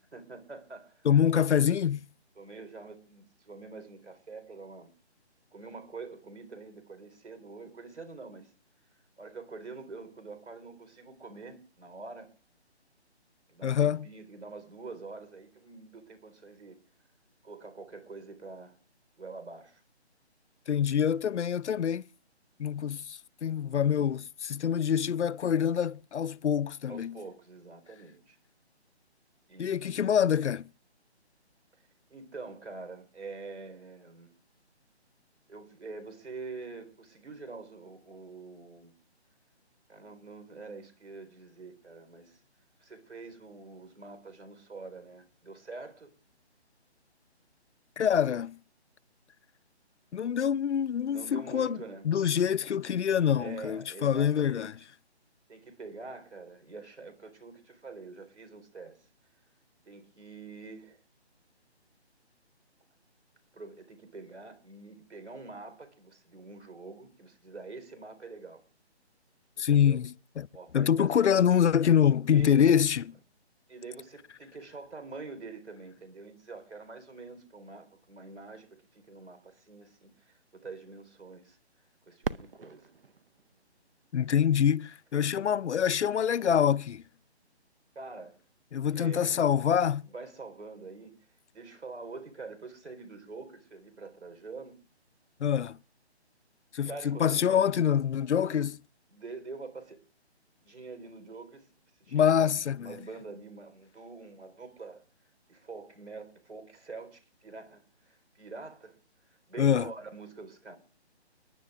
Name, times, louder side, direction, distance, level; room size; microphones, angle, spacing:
voice 1, 0.1-1.5 2.4-4.9 5.5-8.5 9.2-12.3 13.5-16.8 17.4-18.8 19.2-19.8 26.9-28.4 29.5-29.9 32.1-34.4 35.5-38.9 39.9-42.4 42.8-46.1 51.1-52.0 52.3-52.4 53.4-54.9 55.5-59.1 59.9-61.0 63.5-68.6 69.6-70.0 70.5-71.1 72.3-72.7 73.7-81.6 82.1-82.9 87.9-88.4 88.9-89.5 90.1-91.2 91.5-94.7 96.9-97.7 98.4-98.6 99.1-100.0 100.6-101.7 102.0-105.0 105.5-109.0 109.3-110.8, right 3 dB, 80° right, 4.1 m, -45 dB
voice 2, 1.0-2.0 13.6-14.1 20.7-22.1 22.6-27.2 29.6-30.7 48.0-48.6 50.1-51.8 52.0-54.8 69.6-70.5 70.7-73.2 84.1-87.0 88.7-90.1 95.4-95.8 96.7-98.8 102.1-103.0 109.6-109.9, left 8 dB, 80° left, 0.6 m, -25 dB
Fireworks, 82.2-85.0 85.7-85.8 86.5-86.9 88.8-88.9, right 5 dB, 55° right, 0.6 m, -41 dB
29.5 x 11.0 x 2.4 m
hypercardioid pair, 175°, 34 cm